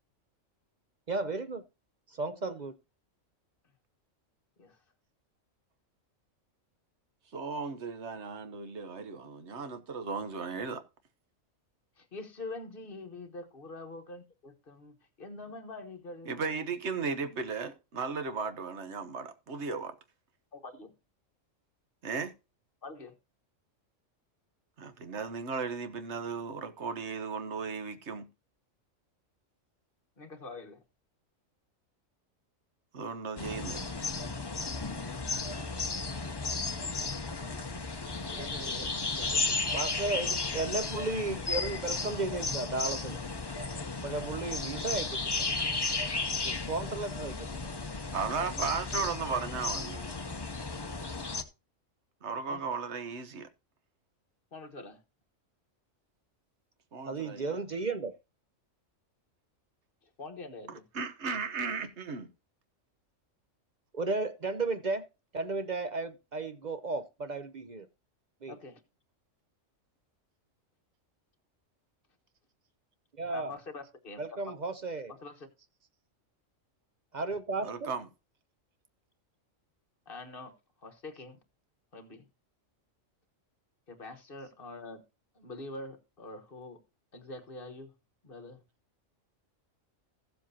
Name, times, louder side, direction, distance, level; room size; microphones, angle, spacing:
voice 1, 1.1-1.6 2.1-2.7 39.7-43.2 44.0-45.2 46.4-47.6 57.0-58.1 63.9-65.1 65.3-67.9 68.4-68.5 73.2-73.5 74.2-75.1 77.1-77.9, right 3 dB, 45° right, 0.7 m, -34 dB
voice 2, 7.3-10.8 16.2-20.0 22.0-22.3 24.8-28.3 32.9-33.9 48.1-50.1 52.2-53.5 56.9-57.6 60.7-62.3 77.6-78.1, right 5 dB, 60° right, 1.4 m, -36 dB
voice 3, 12.0-16.6 20.5-20.9 22.8-23.2 30.2-30.8 34.9-35.2 38.3-39.6 46.3-46.8 52.5-52.6 54.5-55.0 60.0-60.8 68.5-68.8 73.3-74.4 75.1-75.5 80.1-81.4 81.9-82.3 83.9-85.0 85.3-86.8 87.1-87.9 88.2-88.6, left 2 dB, 45° left, 1.5 m, -45 dB
sound 1, 33.4-51.4, left 3 dB, 25° left, 0.7 m, -34 dB
15.0 x 7.5 x 2.8 m
omnidirectional pair, 1.3 m